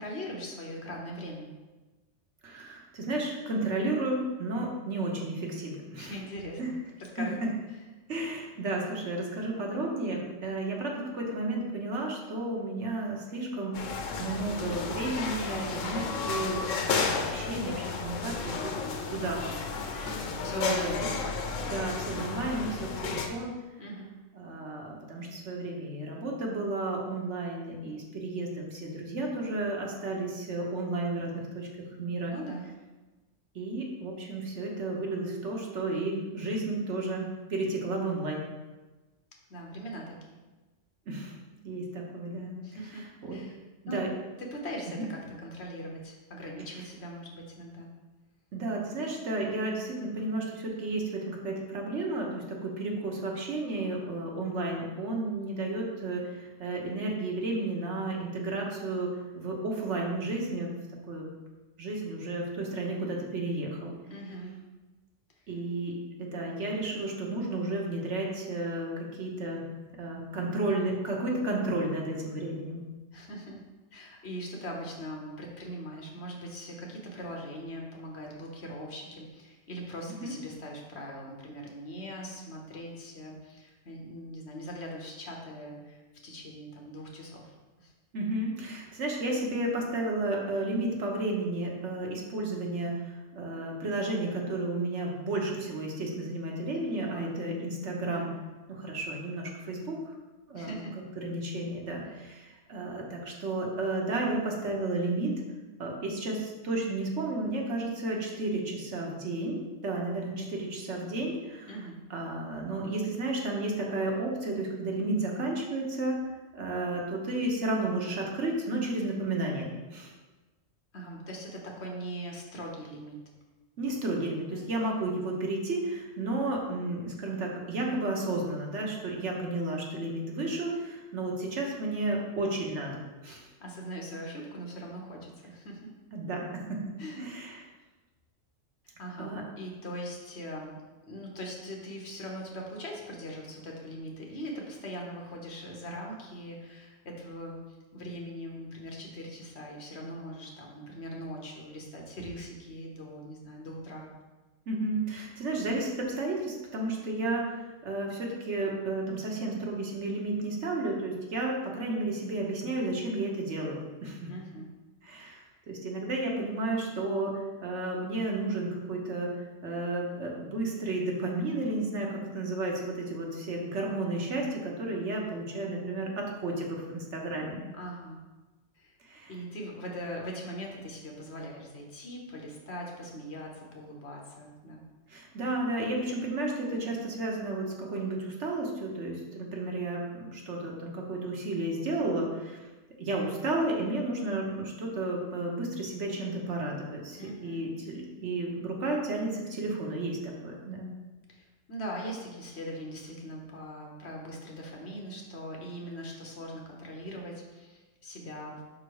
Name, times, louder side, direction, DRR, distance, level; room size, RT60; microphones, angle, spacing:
voice 1, 0.0-1.5 6.0-7.4 20.4-21.1 23.8-24.1 32.2-32.7 39.5-40.4 42.6-43.6 43.9-44.0 44.4-47.9 64.1-64.6 65.4-65.5 73.1-73.6 73.9-87.9 97.1-97.4 100.5-100.9 102.1-102.2 111.7-112.0 120.9-123.2 124.5-124.6 133.2-135.9 137.0-137.3 139.0-140.8 141.1-154.1 164.3-164.7 177.7-178.2 178.7-178.9 179.3-184.8 197.2-197.6 201.3-208.6, equal, 60° left, 0 dB, 1.2 m, -41 dB
voice 2, 2.4-6.1 6.6-6.7 8.1-18.7 19.1-20.2 20.6-21.1 21.6-23.5 24.3-31.7 32.0-32.4 33.5-38.5 41.1-41.3 41.6-42.6 43.2-43.4 43.9-44.1 45.0-45.1 48.5-60.7 61.1-61.3 61.8-63.9 65.5-69.6 70.0-72.8 80.2-80.3 88.1-98.3 98.7-100.0 100.5-100.8 101.2-105.4 105.8-111.7 112.1-116.2 116.5-120.1 123.8-133.5 136.1-137.6 139.2-139.4 154.7-164.3 165.0-177.6 179.1-179.3 185.1-192.6 193.0-200.9, right 2 dB, 65° right, 0 dB, 1.3 m, -32 dB
sound 1, 13.7-23.3, left 5 dB, 80° left, 1.0 m, -33 dB
5.6 x 3.8 x 4.7 m, 1.2 s
omnidirectional pair, 1.3 m